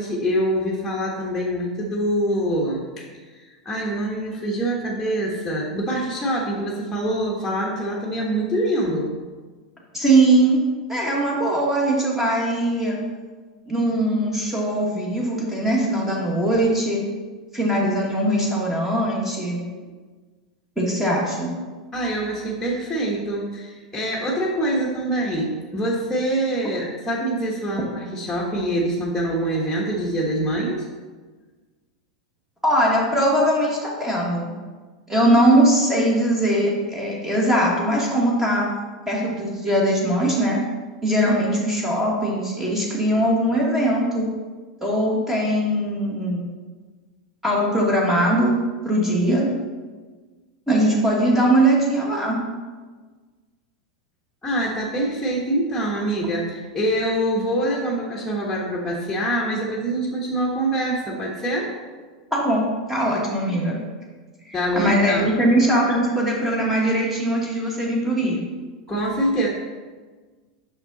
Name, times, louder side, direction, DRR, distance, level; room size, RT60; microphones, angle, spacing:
voice 1, 0.0-3.1 3.3-9.1 21.9-30.8 41.2-41.4 54.4-61.7 64.5-65.3 68.9-69.5, right 1 dB, 10° left, -3 dB, 1.3 m, -25 dB
voice 2, 9.9-10.6 10.9-13.0 13.7-17.0 17.5-19.6 20.8-21.5 32.6-34.5 35.1-38.7 39.1-40.6 41.0-44.3 44.8-46.5 47.4-48.6 48.8-49.5 50.7-52.4 62.3-63.8 64.4-68.4, right 1 dB, 10° right, -3 dB, 1.7 m, -20 dB
5.9 x 5.8 x 4.1 m, 1.4 s
hypercardioid pair, 95°, 4 cm